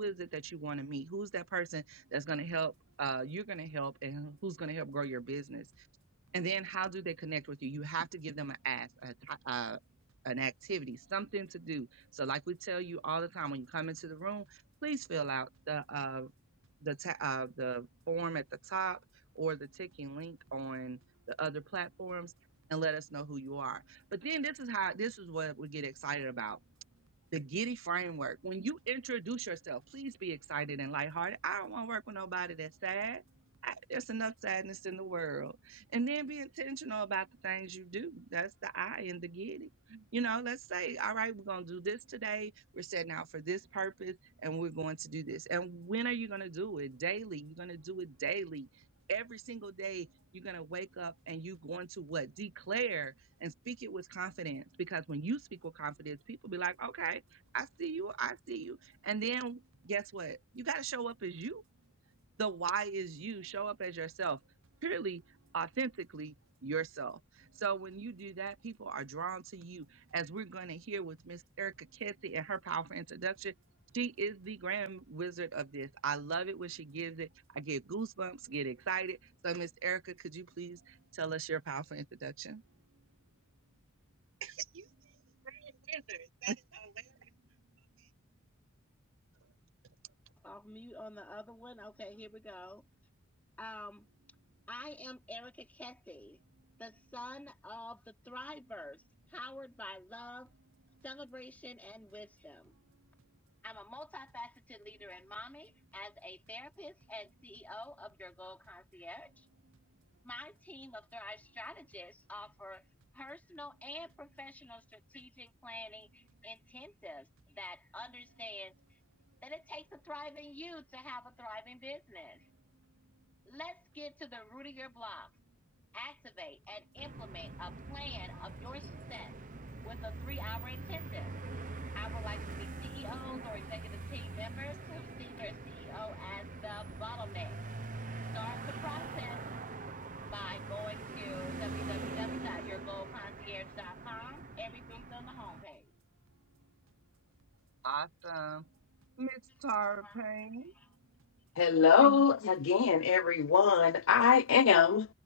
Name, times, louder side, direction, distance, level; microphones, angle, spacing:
voice 1, 0.0-2.7 3.0-5.7 6.3-9.8 10.2-11.9 12.1-14.5 14.8-16.3 16.8-19.0 19.4-21.0 21.3-22.3 22.7-26.6 27.3-33.2 33.6-44.2 44.4-48.7 49.1-50.1 50.3-53.1 53.4-57.2 57.5-61.6 62.4-64.4 64.8-65.2 65.5-66.3 66.6-67.2 67.6-69.9 70.1-73.5 73.9-79.2 79.4-82.6 84.4-84.9 85.5-87.0 147.8-148.7 149.2-150.7 152.0-152.3, right 5 dB, 75° right, 0.7 m, -37 dB
voice 2, 90.4-92.8 93.6-94.1 94.7-96.4 96.8-99.0 99.3-100.5 101.0-102.7 103.6-109.5 110.2-112.8 113.1-119.0 119.4-122.5 123.5-125.3 125.9-129.3 129.8-131.3 131.9-137.6 138.3-139.5 140.3-145.9 150.0-150.2 150.7-150.9, left 1 dB, 10° left, 3.6 m, -48 dB
sound 1, 127.0-145.7, right 3 dB, 40° right, 1.0 m, -43 dB
voice 3, 151.6-155.1, left 7 dB, 85° left, 0.5 m, -24 dB
head